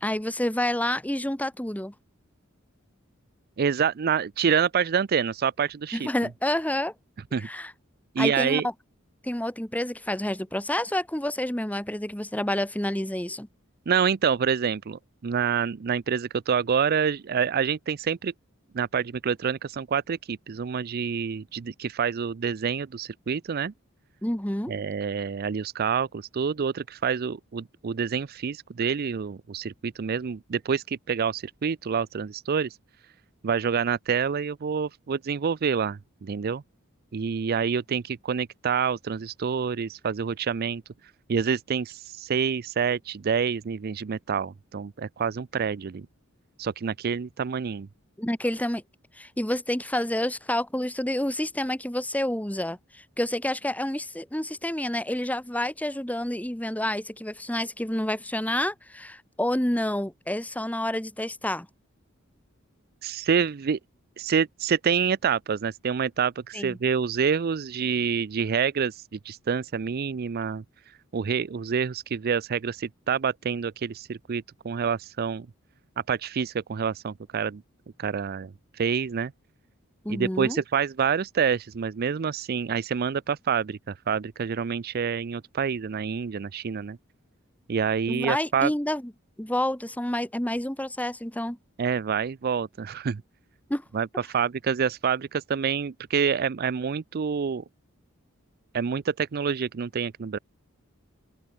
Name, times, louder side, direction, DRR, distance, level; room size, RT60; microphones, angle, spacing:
voice 1, 0.0-1.9 5.9-6.9 7.4-7.7 8.2-8.7 9.2-13.5 24.2-24.7 48.2-48.8 49.2-61.7 66.5-66.8 80.0-80.6 88.1-89.1 89.4-91.6 93.7-93.8, left 1 dB, 5° left, 1.6 m, -29 dB
voice 2, 3.6-6.1 7.3-7.5 8.1-8.7 13.9-18.3 18.7-23.7 24.7-32.8 33.4-36.6 37.1-40.8 41.3-46.1 46.6-47.9 63.0-63.8 64.2-70.6 71.1-75.5 76.1-77.6 78.0-78.5 78.8-79.3 80.1-87.0 87.7-88.7 91.8-93.2 93.9-97.6 98.7-100.4, right 6 dB, 50° right, 0.4 m, -27 dB
open air
head